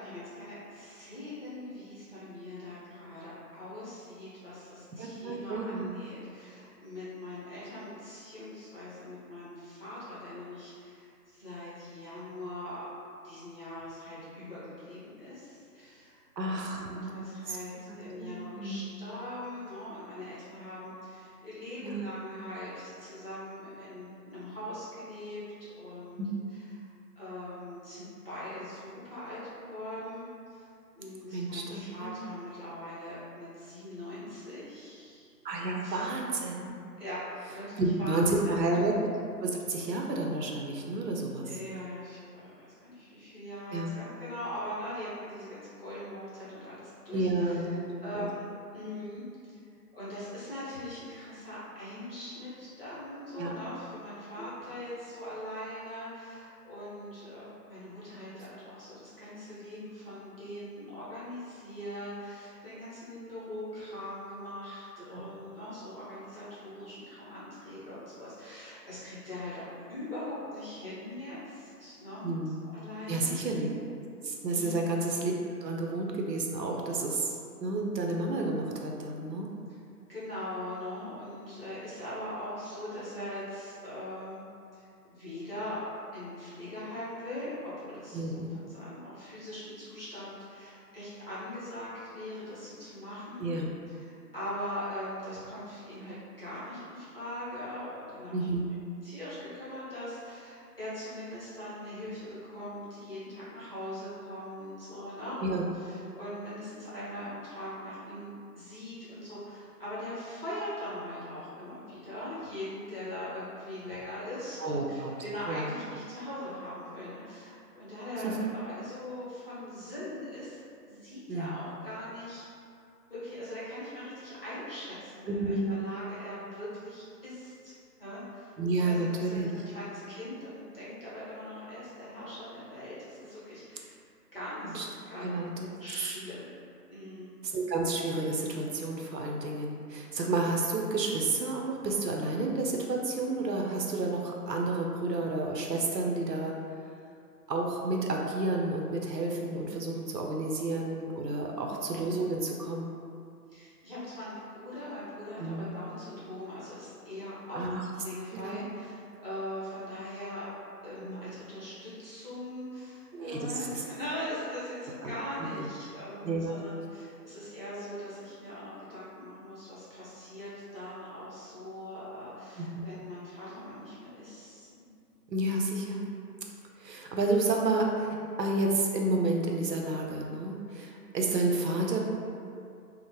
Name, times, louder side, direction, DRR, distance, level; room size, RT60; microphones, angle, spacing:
voice 1, 0.0-12.9 13.2-25.4 25.7-26.9 27.2-30.7 30.9-35.3 35.8-36.2 37.0-38.8 41.4-49.6 49.9-72.3 72.7-73.4 74.5-74.9 79.7-79.8 80.1-84.4 84.7-85.8 86.1-93.5 93.9-98.5 99.0-105.4 105.7-120.6 120.9-122.4 123.1-133.9 134.3-135.4 135.8-136.4 136.9-137.3 151.5-151.8 153.5-157.8 158.0-160.5 160.8-174.9, left 1 dB, 35° left, -11 dB, 0.7 m, -41 dB
voice 2, 5.0-5.9 16.4-17.3 17.9-18.9 21.8-22.0 26.2-26.3 31.3-32.2 35.4-36.8 37.8-38.9 39.4-41.5 43.7-43.9 47.1-47.8 48.1-48.3 53.4-53.5 54.4-54.5 65.1-65.2 72.2-72.6 73.1-73.7 74.2-77.3 77.6-79.5 88.1-88.5 93.4-93.7 98.3-98.7 105.4-105.7 114.6-115.1 115.5-115.7 118.2-118.4 121.3-121.5 125.3-125.7 128.6-129.5 134.6-134.9 135.2-135.7 137.5-146.6 147.5-152.9 155.4-155.7 157.5-157.8 158.3-158.6 161.0-161.2 163.1-163.5 165.0-165.1 165.6-165.7 166.2-166.5 172.6-172.8 175.3-176.1 176.8-182.0, right 2 dB, 90° right, 0 dB, 0.6 m, -31 dB
2.9 x 2.0 x 3.0 m, 2.4 s
figure-of-eight pair, 175°, 49 cm